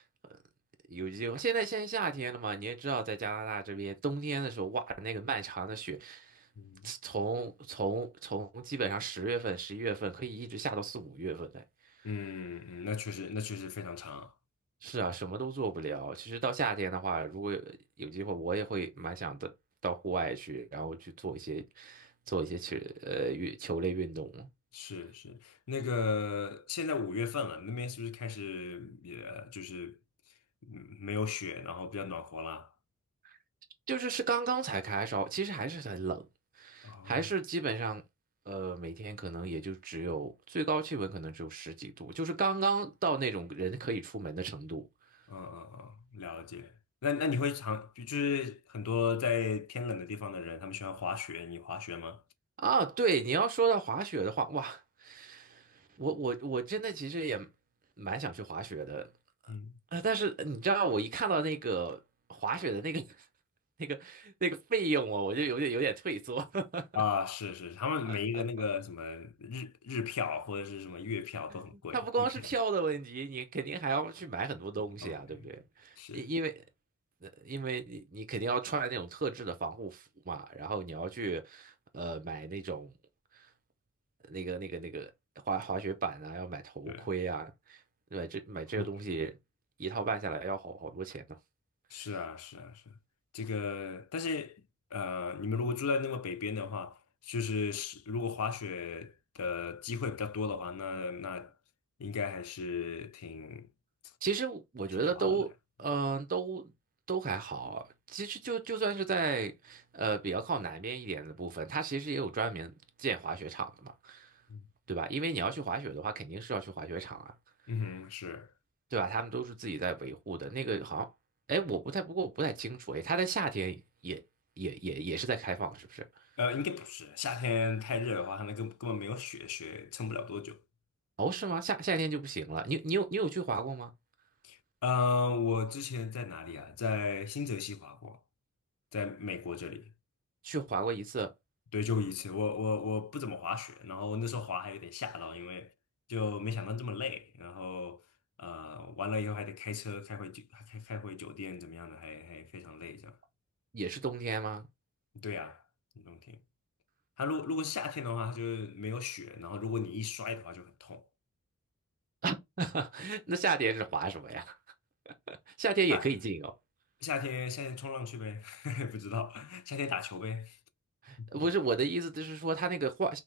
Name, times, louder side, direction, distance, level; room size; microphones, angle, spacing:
voice 1, 0.9-6.3 6.8-11.6 14.8-17.7 18.0-19.5 19.8-24.5 33.9-36.3 36.6-38.0 38.5-44.9 52.6-55.6 56.0-57.5 58.0-59.1 59.9-62.0 62.3-63.0 63.8-67.0 68.1-68.2 71.9-76.6 77.2-82.9 84.3-85.1 85.5-87.8 88.1-89.3 89.8-91.2 104.2-105.5 105.8-106.7 107.1-112.7 113.0-114.3 114.9-117.3 118.9-121.1 121.5-124.2 124.6-126.0 131.2-133.9 140.4-141.3 153.7-154.7 162.2-164.5 165.3-166.5 171.0-173.2, right 4 dB, 40° right, 0.6 m, -34 dB
voice 2, 6.6-6.9 12.0-14.3 24.7-30.0 30.6-32.7 36.8-37.2 45.3-46.7 47.0-52.2 59.5-59.8 67.0-72.3 75.0-75.2 76.0-76.3 86.8-87.1 88.8-88.9 91.9-93.0 93.3-94.6 94.9-97.0 97.2-101.5 102.0-103.7 104.9-105.4 114.5-114.6 117.7-118.5 126.4-130.6 134.4-138.2 138.9-139.9 141.7-145.7 146.1-148.0 148.4-153.1 155.1-155.6 156.0-156.4 157.2-161.1 165.9-166.0 167.0-170.6 171.2-171.5, left 5 dB, 90° left, 0.5 m, -35 dB
5.7 x 2.2 x 3.2 m
head